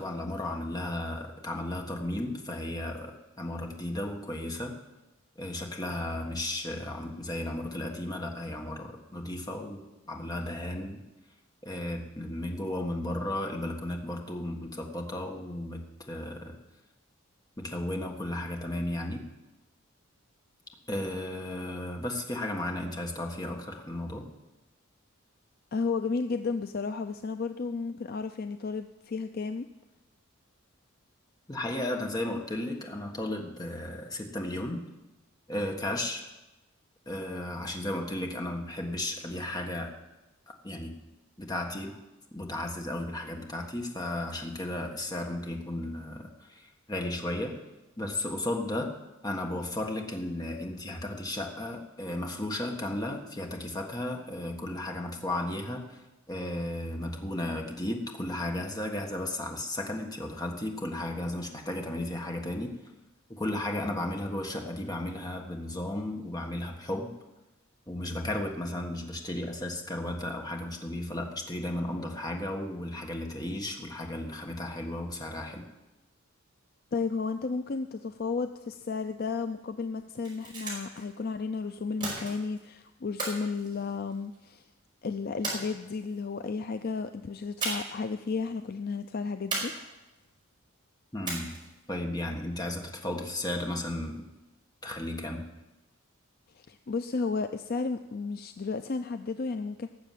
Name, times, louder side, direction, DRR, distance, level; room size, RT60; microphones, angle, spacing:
voice 1, 0.0-4.7 5.4-11.0 11.6-15.8 16.1-16.5 17.6-19.2 20.9-24.3 31.5-34.8 35.5-36.2 37.1-39.9 40.6-40.9 41.4-42.0 42.3-47.6 48.0-48.9 49.2-56.0 56.3-62.7 63.3-67.1 67.9-75.6 91.1-91.5 91.9-94.2 94.8-95.4, left 1 dB, 20° left, 2 dB, 1.5 m, -34 dB
voice 2, 25.7-29.7 76.9-84.7 85.0-89.7 96.5-99.9, left 4 dB, 45° left, 9 dB, 0.4 m, -33 dB
sound 1, 80.1-81.0 82.0-82.6 83.2-84.4 85.4-86.2 87.6-88.1 88.3-88.4 89.5-90.2 91.2-91.8, right 2 dB, 25° right, 5.1 m, -36 dB
18.0 x 7.1 x 7.6 m, 1.0 s
head